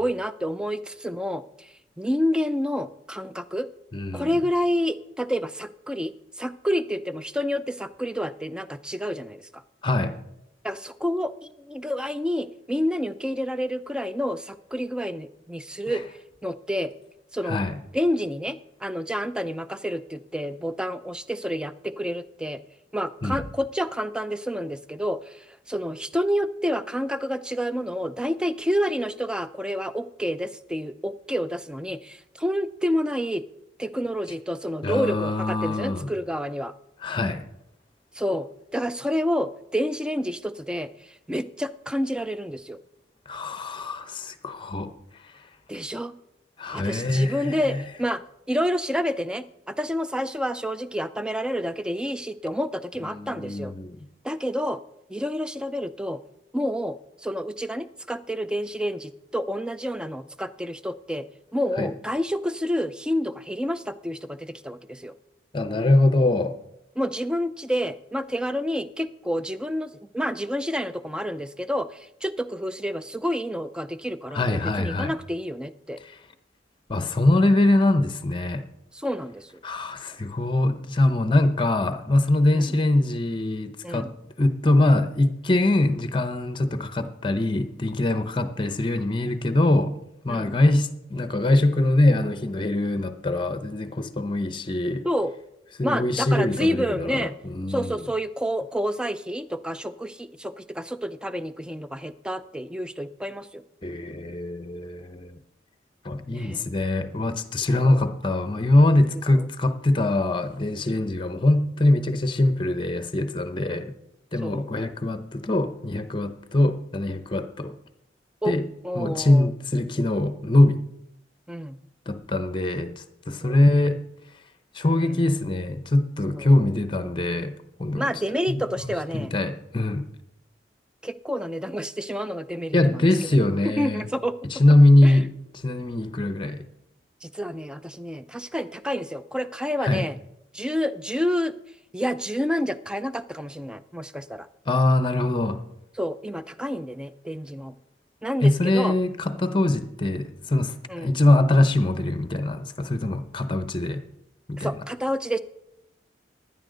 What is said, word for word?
多いなって思いつつも、人間の感覚、これぐらい例えばさっくりさっくりって言っても人によってさっくり度合ってなんか違うじゃないですか。はい。だからそこをいい具合にみんなに受け入れられるくらいのさっくり具合にするのって、その、はい、レンジにね、あのじゃああんたに任せるって言ってボタンを押してそれやってくれるって、まあか、うん、こっちは簡単で済むんですけど、その人によっては感覚が違うものを大体きゅうわりの人がこれは OK ですっていう OK を出すのに、とんでもないテクノロジーとその労力がかかってるんですよね、作る側には。はい。そうだからそれを電子レンジ一つでめっちゃ感じられるんですよ。はあ、すごいでしょ。私自分でまあいろいろ調べてね、私も最初は正直温められるだけでいいしって思った時もあったんですよ。だけどいろいろ調べると、もうそのうちがね使ってる電子レンジと同じようなのを使ってる人ってもう外食する頻度が減りましたっていう人が出てきたわけですよ。あ、なるほど。もう自分家で、まあ、手軽に結構自分のまあ自分次第のとこもあるんですけど、ちょっと工夫すればすごいいいのができるから、はい別はいに行かはない。くていいよねって。あ、そのレベルなんですね。そうなんです。はあ、すごい。じゃあもうなんか、まあ、その電子レンジ使うと、まあ一見時間ちょっとかかったり、電気代もかかったりするように見えるけど、まあ外出、なんか外食のね、あの頻度減るんだったら全然コスパもいいし、そう普通にま美あ味だしいから料理食随べれる分な。ね、うそうそうそん。ういうこう交際費とか食費食費とか外に食べに行く頻度が減ったっていう人いっぱいいますよ。へえ。あ、いいですね。うわ、ちょっと知らなかった。まあ、今まで使う、使ってた電子レンジがもう本当にめちゃくちゃシンプルで安いやつなんで、でもそごひゃくワットとにひゃくワットとななひゃくワットう。で、もうチお、ンおする機能のみー、うん。だったんで、ちょっとそれ、衝撃ですね。ちょっと興味出たんで、今度まあちょっデメリットとしてはとしてみね、たい。うん。結構な値段がしてしまうのがデメいリッや、トなんでですけよど。ね。そう。ちなみに、ちなみにいくらぐらい実はね、私ね、確かに高いんですよ。これ買えばはい。ね、じゅう、じゅう、いや、じゅうまんじゃ買えなかったかもしれない。もしかしたら。ああ、なるほど。そう、今高いんでね、レンジも。なんえ、ですそけど、れ買った当時って、そのうん、一番新しいモデルみたいなんですか？それとも型落ちでみたそいう、な。型落ちで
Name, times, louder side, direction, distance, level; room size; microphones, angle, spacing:
voice 1, 0.0-3.7 4.1-9.6 10.6-16.0 16.4-16.9 17.3-17.6 17.9-22.6 22.9-33.4 33.8-36.7 38.1-38.5 38.7-42.8 45.7-46.1 46.7-48.2 48.5-53.7 54.2-54.8 55.1-56.2 56.5-61.3 61.5-65.1 67.0-76.0 78.9-79.5 82.5-82.8 83.8-84.1 90.3-90.5 95.0-95.3 95.8-97.3 97.7-103.6 106.3-106.6 107.8-108.0 109.4-109.5 110.9-111.1 113.7-113.9 114.4-114.7 118.4-118.5 118.8-119.5 121.5-121.8 123.4-123.6 124.9-125.2 126.4-126.5 127.9-129.3 131.0-133.4 133.6-134.3 135.0-135.2 137.2-140.2 140.5-141.5 141.9-144.5 146.0-147.7 148.2-148.9 150.9-151.2 154.6-155.4, equal, 5° right, 0.4 m, -29 dB
voice 2, 3.9-4.3 9.8-10.1 15.9-16.0 17.5-17.8 23.2-23.4 34.8-36.1 37.0-37.4 43.3-44.9 46.6-47.8 53.0-54.0 61.8-61.9 65.5-66.6 74.3-75.1 76.9-78.6 79.6-84.1 84.4-90.0 90.2-95.1 95.8-98.0 103.8-105.4 106.0-113.9 114.3-117.7 118.5-118.6 118.9-120.8 122.1-124.0 124.7-128.1 128.5-128.6 129.1-130.1 132.7-134.1 134.5-136.6 139.8-140.1 144.7-145.6 148.4-154.0 154.5-154.7, left 2 dB, 30° left, 0.8 m, -23 dB
16.0 x 11.0 x 3.9 m
head